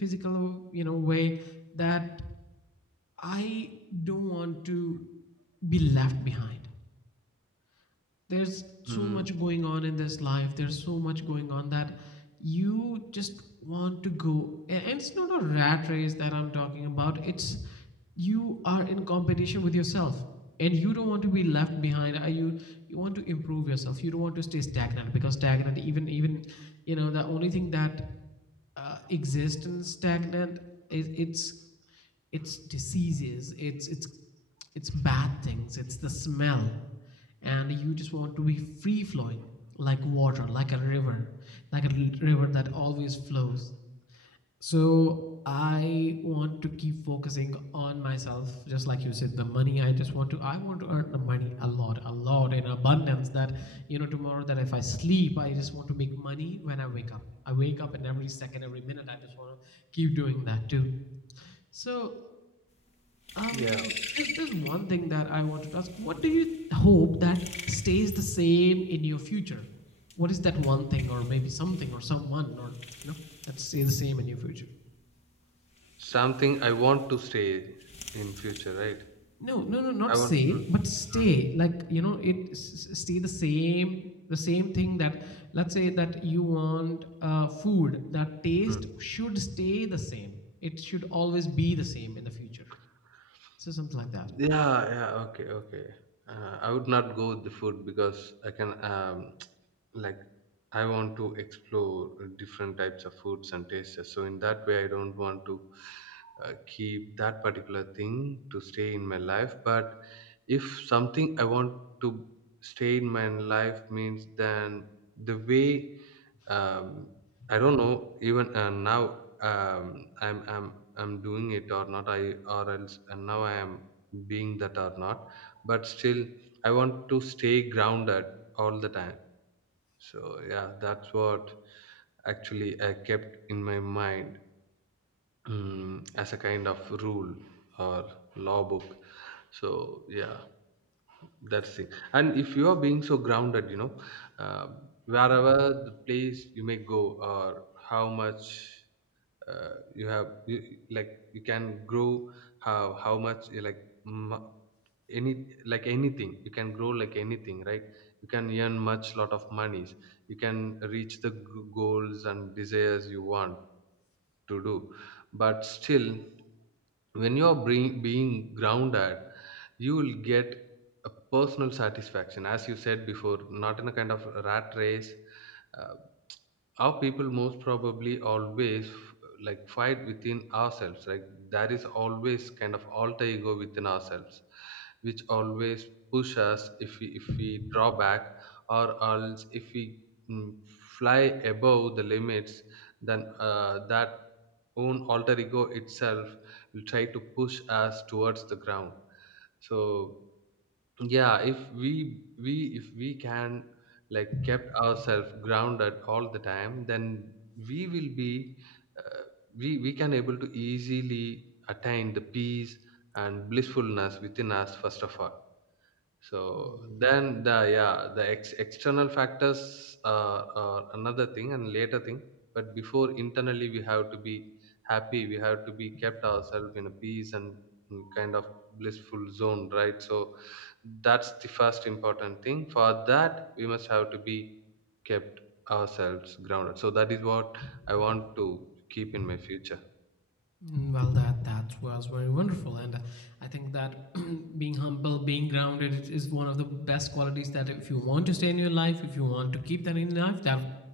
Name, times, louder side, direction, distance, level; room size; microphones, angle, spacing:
voice 1, 0.0-2.0 3.2-5.0 5.6-6.6 8.3-13.3 13.6-17.8 18.2-20.2 20.6-27.9 28.8-30.5 30.9-31.5 32.4-34.0 34.8-36.8 37.4-39.4 39.8-43.7 44.6-45.2 45.4-57.2 57.4-59.6 59.9-60.9 61.4-62.1 63.4-67.4 67.7-69.7 70.2-72.8 73.0-73.1 73.6-74.7 78.8-78.9 79.4-92.6 93.6-94.3 187.3-187.4 204.3-204.5 216.5-217.0 239.1-239.3 240.6-250.6, left 1 dB, 90° left, 1.7 m, -29 dB
voice 2, 8.9-9.3 63.5-63.9 76.0-77.8 78.1-79.1 80.1-80.6 81.2-81.3 88.7-88.8 94.2-96.0 96.3-99.3 99.9-100.2 100.7-111.8 112.0-112.2 112.6-114.9 115.2-115.9 116.5-117.1 117.5-123.8 124.1-126.3 126.6-129.2 130.0-131.9 132.2-134.4 135.4-137.5 137.7-140.5 141.4-144.8 145.1-148.8 149.4-151.2 151.4-153.8 154.0-154.4 155.1-157.9 158.3-159.9 160.4-163.6 164.5-166.3 167.1-170.6 171.0-176.0 176.8-184.2 184.5-185.9 186.1-189.9 190.3-190.5 190.8-194.2 194.8-198.9 199.2-199.3 199.7-200.1 201.0-203.6 204.1-207.3 207.6-211.4 211.7-212.7 213.1-215.4 216.3-222.2 222.5-224.4 224.9-227.6 227.9-234.5 235.0-235.3 235.7-238.6 238.9-239.8, right 5 dB, 85° right, 0.7 m, -30 dB
sound 1, 62.7-64.8 65.1-81.3, left 3 dB, 30° left, 1.6 m, -43 dB
19.5 x 18.0 x 8.6 m
head